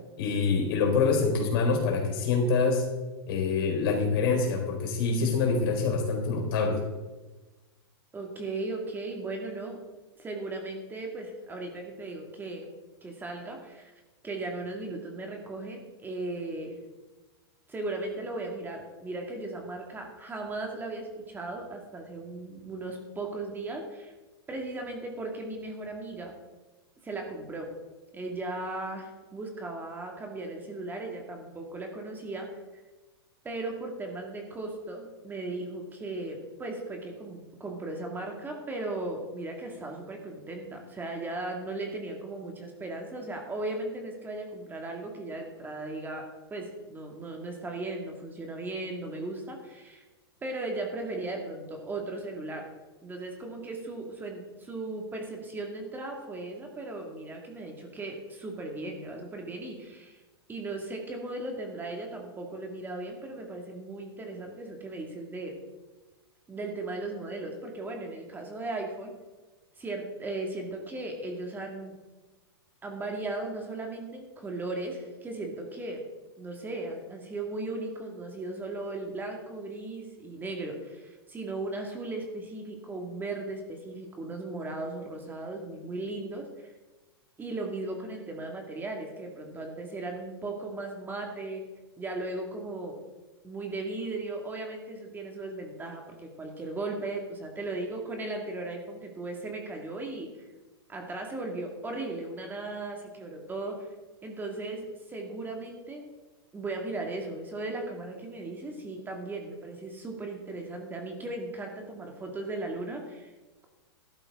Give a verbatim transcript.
y, y lo pruebes en tus manos para que sientas eh, la diferencia, porque sí, sí es una diferencia bastante notable. Ok, ok, bueno, no, seguramente, pues ahorita que te digo que, que salga, que ya en unos minutos me recoge, eh, seguramente lo voy a mirar. Mira que yo esa marca jamás la había escuchado hasta hace un- unos pocos días, precisamente porque mi mejor amiga se la compró. Ella buscaba cambiar el celular, ella tampoco la conocía, pero por temas de costo me dijo que pues fue que com- compró esa marca, pero mira que estaba súper contenta, o sea, ella no le tenía como mucha esperanza, o sea, obviamente no es que vaya a comprar algo que ya de entrada diga, pues no, no, no está bien, no funciona bien, no me gusta, pero ella prefería de pronto otro celular. Entonces como que su, su, en- su percepción de entrada fue esa, pero mira que me ha dicho que súper bien, que va súper bien y y no sé qué modelo tendrá ella, tampoco lo he mirado bien, pero me parece muy interesante eso que me dices de, del tema de los modelos, porque bueno, en el caso de iPhone, cier- eh, siento que ellos han, han variado no solamente en colores, que siento que, no sé, han, han sido muy únicos, no ha sido solo el blanco, gris y negro, sino un azul específico, un verde específico, unos morados o rosados muy, muy lindos. Y lo mismo con el tema de materiales, que de pronto antes eran un poco más mate, ya luego como muy de vidrio. Obviamente eso tiene su desventaja porque cualquier golpe, o sea, te lo digo, con el anterior iPhone que tuve se me cayó y atrás se volvió horrible, una nada, se quebró todo. Entonces, seguramente voy a mirar eso. Eso de la cámara que me dices, sí, también me parece súper interesante. A mí que me encanta tomar fotos de la luna,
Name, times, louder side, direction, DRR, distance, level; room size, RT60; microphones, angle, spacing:
voice 1, 0.2-2.8 3.3-6.8, left 4 dB, 65° left, 2 dB, 4.1 m, -25 dB
voice 2, 8.1-9.8 10.2-12.7 13.0-13.9 14.2-16.8 17.7-24.1 24.5-26.3 27.0-27.7 28.1-32.5 33.4-50.1 50.4-52.7 53.0-60.2 60.5-65.6 66.5-69.1 69.8-71.9 72.8-76.0 76.4-86.7 87.4-91.7 92.0-93.0 93.4-100.3 100.9-103.9 104.2-106.0 106.5-113.3, right 2 dB, 15° right, 2 dB, 2.1 m, -37 dB
13.5 x 12.0 x 3.7 m, 1.2 s
hypercardioid pair, 130°, 13 cm